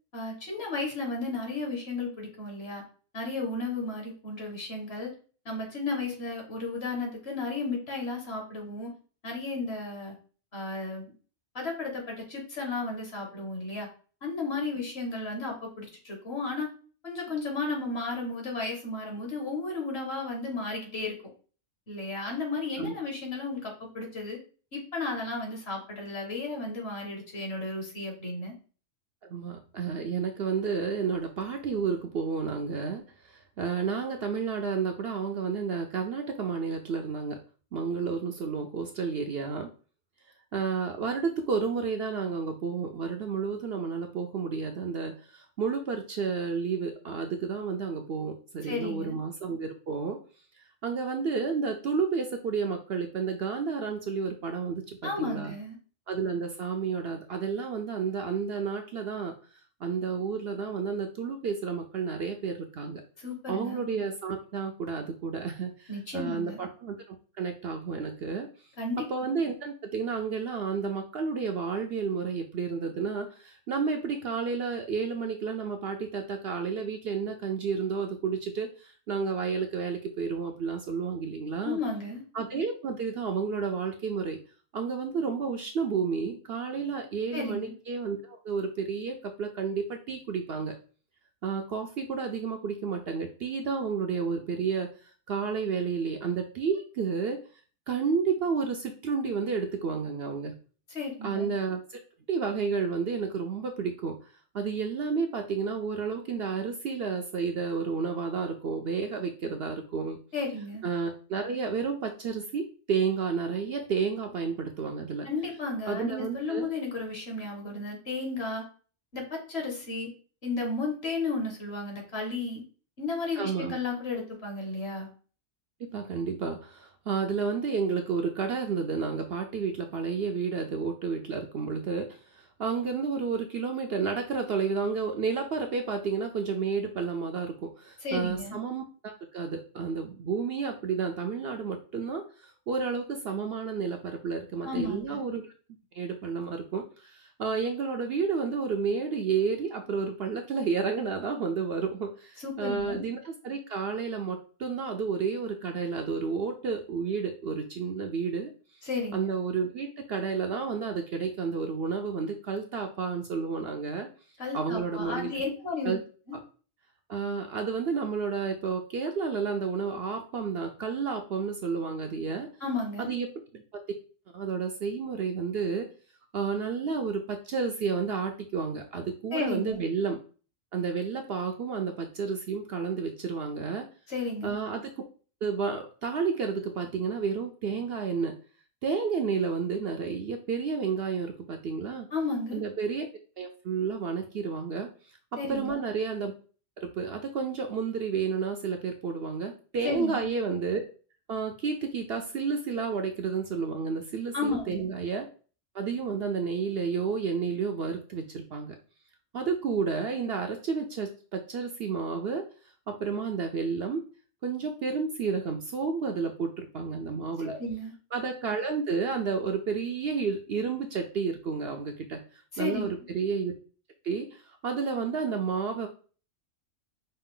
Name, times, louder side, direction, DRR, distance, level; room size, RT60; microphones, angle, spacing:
voice 1, 0.1-2.8 3.1-5.1 5.4-8.9 9.2-10.1 10.5-11.1 11.5-13.9 14.2-16.7 17.0-21.2 21.9-24.4 24.7-28.5 48.6-49.2 55.0-55.8 63.2-63.8 65.9-66.6 68.8-69.1 81.6-82.2 87.3-87.7 100.9-101.5 110.3-110.8 115.2-118.6 119.1-120.1 120.4-122.6 123.0-125.1 138.0-138.6 144.6-145.2 152.4-153.0 158.8-159.2 164.4-165.9 172.6-173.1 179.3-179.8 184.1-184.5 192.1-192.6 195.4-195.8 199.8-200.3 204.3-204.9 217.4-217.9 222.5-222.9, left 3 dB, 55° left, 0 dB, 1.6 m, -33 dB
voice 2, 29.2-37.4 37.7-39.7 40.5-50.2 50.8-55.5 56.1-59.3 59.8-63.0 63.5-68.5 69.1-81.8 82.3-84.4 84.7-90.7 91.4-94.9 95.3-97.4 97.9-100.5 101.2-102.0 102.3-104.1 104.5-110.2 110.8-115.3 115.9-116.7 123.4-123.8 125.8-145.5 145.9-158.5 159.1-164.1 164.5-165.4 165.8-166.0 166.3-166.4 167.1-172.5 173.0-173.3 173.5-173.8 174.3-175.9 176.3-180.2 180.7-183.9 184.4-184.9 185.4-188.3 188.8-192.1 192.5-193.1 193.4-194.9 195.3-196.3 196.8-200.8 201.3-205.3 205.7-208.8 209.3-212.4 212.9-214.0 214.4-217.5 218.1-222.2 222.6-223.5 224.0-225.9, right 5 dB, 60° right, 4 dB, 0.7 m, -31 dB
5.4 x 2.4 x 3.6 m, 0.38 s
omnidirectional pair, 1.3 m